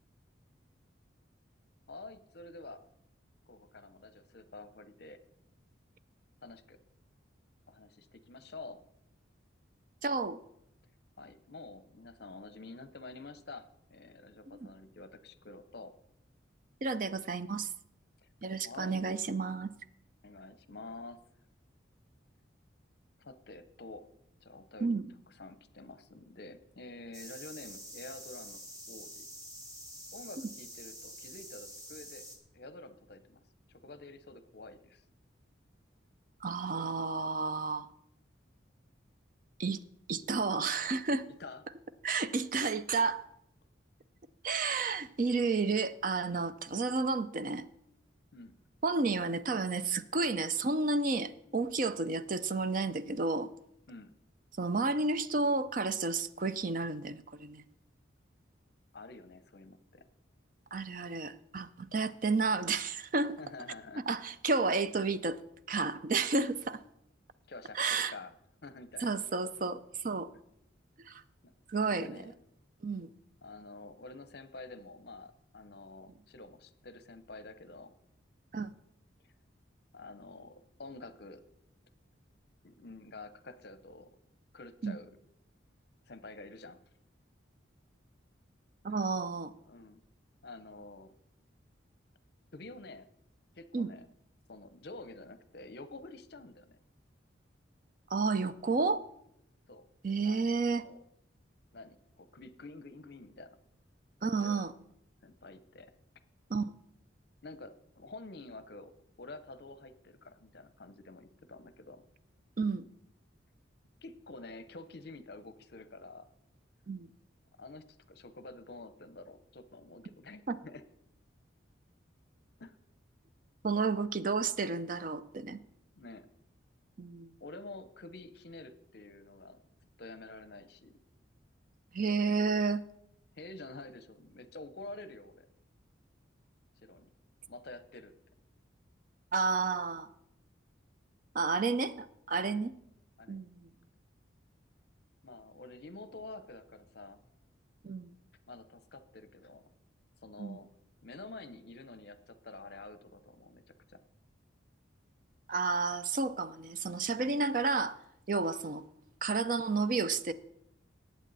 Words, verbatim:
はい、それでは、ここからもラジオスーパーホリデー、楽しくお話ししていきましょう。チャオ。はい、もう皆さんおなじみになってまいりました。えー、ラジオパーソナリティ私、黒と、シロでございます。よろしくお願いします。お願いします。さてと、じゃあお便りたくさん来てますんで、うん、えー、ラジオネームエアドラム王子。音楽聴いてると気づいたら机でエアドラム叩いてます。職場でやりそうで怖いです。ああ、い、いたわ。いたいたいた。いるいる。あの、タタタタンってね、うん、本人はね、多分ね、すっごいね、そんなに大きい音でやってるつもりないんだけど、うん、その周りの人からしたらすっごい気になるんだよね、これね。あるよね、そういうのって。あるある。あ、またやってんな、みたいな。あ、今日はエイトビートか、みたいなさ。今日はシャッフルか、みたいな。そうそうそう、そう。すごいよね。うん。あの、俺の先輩でも、まあ、あの、シロも知ってる先輩だけど、うん。あの、音楽がかかっちゃうと狂っちゃう先輩がいるじゃん。ああ。うん。あの、首をね、結構ね、うん、その上下じゃなくて横振りしちゃうんだよね。ああ、横？そう。ええー。何こう首グイングイングインみたいな。うんうん。先輩って。うん。なんか本人曰く俺は多動入ってるからみたいな感じでも言ってたんだけど。うん。結構ね、狂気じみた動きするから。うん。あの人とか職場でどうなってんだろうちょっと思うけどね。この動きどうしてるんだろうってね。ね、うん、俺も首ひねるっていうのがずっとやめられないし。へえ。へえじゃないでしょ。めっちゃ怒られるよ俺。シロに。またやってるって。ああ。あ、あれね。あれね。あれ。うん、まあ俺リモートワークだからさ。うん、まだ助かってるけど、その、うん、目の前にいるのにやっちゃったらあれアウトだと思う、めちゃくちゃ。ああ、そうかもね。その喋りながら要はその体の伸びをして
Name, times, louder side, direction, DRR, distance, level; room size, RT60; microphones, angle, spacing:
voice 1, 1.9-2.9 3.5-5.2 6.4-6.8 7.7-8.8 11.2-15.9 18.6-19.0 20.2-21.2 23.2-24.1 24.4-24.9 25.4-28.6 28.9-29.2 30.1-32.3 32.5-33.4 33.7-35.0 41.3-41.6 48.3-48.6 53.9-54.1 58.9-60.0 63.4-64.0 67.5-68.4 68.6-69.3 71.4-71.5 71.8-72.3 73.4-77.9 79.9-81.4 82.6-84.1 84.5-85.1 86.1-86.8 89.6-90.0 90.4-91.1 92.5-93.1 93.6-94.1 94.5-96.8 98.6-98.8 99.7-99.9 100.2-101.0 101.7-103.6 104.2-104.6 105.2-105.9 107.4-108.9 109.2-112.1 114.0-116.3 117.6-120.8 122.6-122.7 125.9-126.3 127.4-129.6 130.0-130.9 133.3-135.5 136.8-137.1 137.5-138.1 142.4-142.6 143.2-143.4 145.2-147.2 148.5-149.6 150.2-150.7 151.0-153.6 153.9-154.0 157.2-157.4, left 2 dB, 55° left, 12 dB, 0.8 m, -49 dB
voice 2, 10.0-10.4 14.6-14.7 16.8-17.7 18.4-19.7 24.8-25.1 36.4-37.9 39.6-39.8 40.1-41.3 42.0-43.2 44.4-47.7 48.8-53.5 54.6-57.6 60.7-63.4 64.1-65.4 65.7-66.8 67.7-68.1 69.0-69.8 70.0-70.3 71.1-71.2 71.7-72.2 72.8-73.1 78.5-78.7 84.8-85.0 88.8-89.5 93.7-93.9 98.1-99.1 100.0-100.8 104.2-104.7 106.5-106.7 112.6-112.9 116.9-117.1 120.5-120.6 123.6-125.6 127.0-127.3 131.9-132.8 139.3-140.1 141.3-142.7 143.3-143.7 147.8-148.1 150.4-150.6 155.5-158.0 158.3-158.8 159.2-160.3, right 4 dB, 45° right, 13 dB, 0.5 m, -31 dB
sound 1, 27.1-32.4, equal, 20° right, 1.9 m, -47 dB
19.0 x 8.3 x 4.0 m, 0.78 s
head